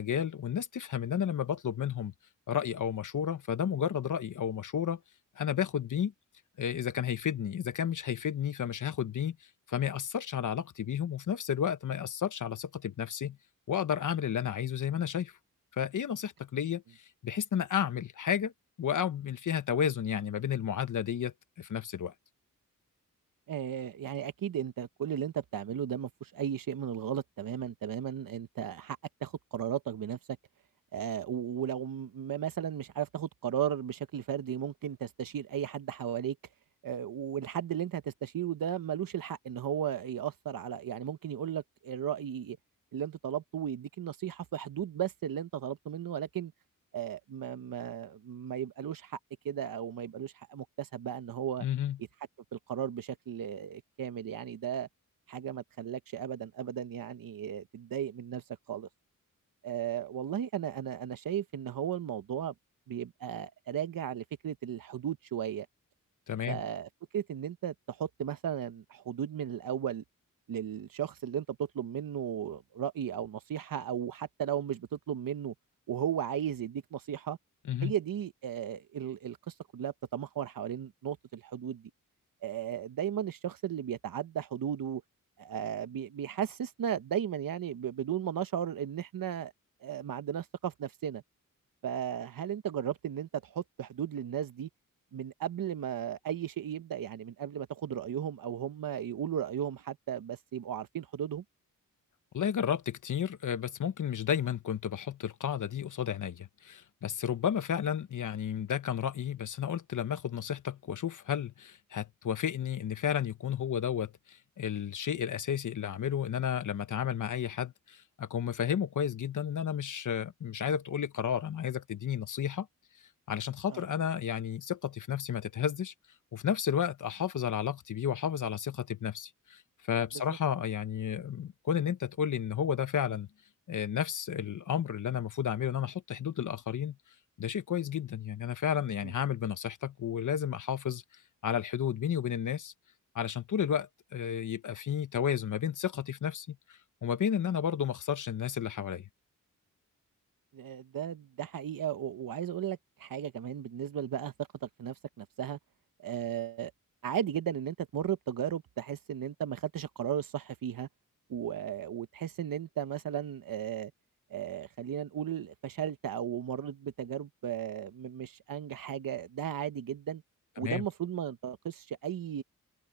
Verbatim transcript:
مجال والناس تفهم إن أنا لمّا باطلب منهم رأي أو مشورة، فده مجرد رأي أو مشورة أنا باخد بيه آآ إذا كان هيفيدني، إذا كان مش هيفيدني فمش هاخد بيه، فما يأثّرش على علاقتي بيهم، وفي نفس الوقت ما يأثّرش على ثقتي بنفسي، وأقدر أعمل اللي أنا عايزه زي ما أنا شايفه. فإيه نصيحتك ليّا بحيث إن أنا أعمل حاجة وأعمل فيها توازن يعني ما بين المعادلة ديّة في نفس الوقت؟ آآ، يعني أكيد أنت كل اللي أنت بتعمله ده ما فيهوش أي شيء من الغلط تمامًا، تمامًا، أنت حقك تاخد قراراتك بنفسك، آآ، ولو م مثلًا مش عارف تاخد قرار بشكل فردي ممكن تستشير أي حد حواليك، آآ، والحد اللي أنت هتستشيره ده ما لوش الحق إن هو يأثّر على يعني ممكن يقول لك الرأي اللي أنت طلبته ويدّيك النصيحة في حدود بس اللي أنت طلبته منه، ولكن آآ، ما ما ما يبقالوش حق كده أو ما يبقالوش حق مُكتسب بقى إن هو اهم. يتحكم في القرار بشكل كامل يعني، ده حاجة ما تخلّاكش أبدًا، أبدًا يعني تتضايق من نَفْسك خالص. آآ والله أنا أنا أنا شايف إن هو الموضوع بيبقى راجع لفكرة الحدود شوية، تمام. ففكرة إن أنت تحُط مثلًا حدود من الأول للشخص اللي أنت بتطلب منّه رأي أو نصيحة أو حتى لو مش بتطلب منّه وهو عايز يدّيك نصيحة، اهم. هي دي آآ ال القصة كُلّها بتتمحور حوالين نقطة الحدود دي. آآ دايمًا الشخص اللي بيتعدّى حدوده آآ بي بيحسّسنا دايمًا يعني ب بدون ما نشعر إن إحنا آآ ما عندناش ثقة في نَفْسنا. فهل أنت جرّبت إن أنت تحُط حدود للناس دي من قبل ما أي شيء يبدأ، يعني من قبل ما تاخُد رأيهم أو هم يقولوا رأيهم حتى بس يبقوا عارفين حدودهم؟ والله جرّبت كتير، آآ، بس ممكن مش دايمًا كنت باحط القاعدة دي قصاد عينيّا، بس ربما فعلًا يعني ده كان رأيي، بس أنا قُلت لمّا آخد نصيحتك وأشوف هل هتوافقني إن فعلًا يكون هو دوّة الشيء الأساسي اللي أعمله، إن أنا لمّا أتعامل مع أي حد أكون مفهّمه كويس جدًا إن أنا مش مش عايزك تقول لي قرار، أنا عايزك تدّيني نصيحة علشان خاطر آه. أنا يعني ثقتي في نفسي ما تتهزّش، وفي نفس الوقت أحافظ على علاقتي بيه وأحافظ على ثقتي بنفسي. بالضبط. فبصراحة يعني كون إن أنت تقول لي إن هو ده فعلًا آآ نفس الأمر اللي أنا المفروض أعمله، إن أنا أحُط حدود للآخرين، ده شيء كويس جدًا. يعني أنا فعلًا يعني إمم. هاعمل بنصيحتك، ولازم أحافظ على الحدود بيني وبين الناس، علشان طول الوقت آآ يبقى في توازن ما بين ثقتي في نفسي، وما بين إن أنا برضه ما أخسرش الناس اللي حواليّا. آآ ده ده حقيقة و وعايز أقول لك حاجة كمان بالنسبة لبقى ثقتك في نَفْسك نَفْسها، آآ عادي جدًا إن أنت تمُر بتجارب تحس إن أنت ما خدتش القرار الصح فيها، و وتحس إن أنت مثلًا آآ آآ خلّينا نقول فشلت أو مرّيت بتجارب آه، م مش أنجح حاجة، ده عادي جدًا، وده تمام. المفروض ما ينتقصش أي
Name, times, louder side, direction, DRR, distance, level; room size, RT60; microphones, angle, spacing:
voice 1, 0.0-2.1 2.5-5.0 5.4-6.1 6.6-9.4 9.7-13.4 13.7-15.3 15.8-16.8 17.2-18.5 18.8-22.1 51.6-52.0 66.3-66.6 77.7-77.9 102.3-122.7 123.3-125.9 126.3-129.6 129.9-133.3 133.7-137.0 137.4-141.0 141.4-142.7 143.1-149.0 170.6-170.8, left 8 dB, 65° left, 1.2 m, -32 dB
voice 2, 23.5-30.2 30.9-36.4 36.8-42.6 42.9-46.5 46.9-49.2 49.4-51.7 52.5-54.9 55.3-58.4 58.7-58.9 59.6-62.5 62.9-65.7 66.5-70.0 70.5-75.5 75.9-77.4 77.8-81.9 82.4-85.0 85.4-89.5 89.8-91.2 91.8-94.7 95.1-101.4 123.7-123.8 130.3-130.4 139.0-139.1 150.5-154.3 154.6-155.6 156.0-156.7 157.0-160.9 161.3-163.9 164.3-170.2 170.6-172.4, right 9 dB, 85° right, 1.2 m, -35 dB
open air
wide cardioid pair, 160°, 33 cm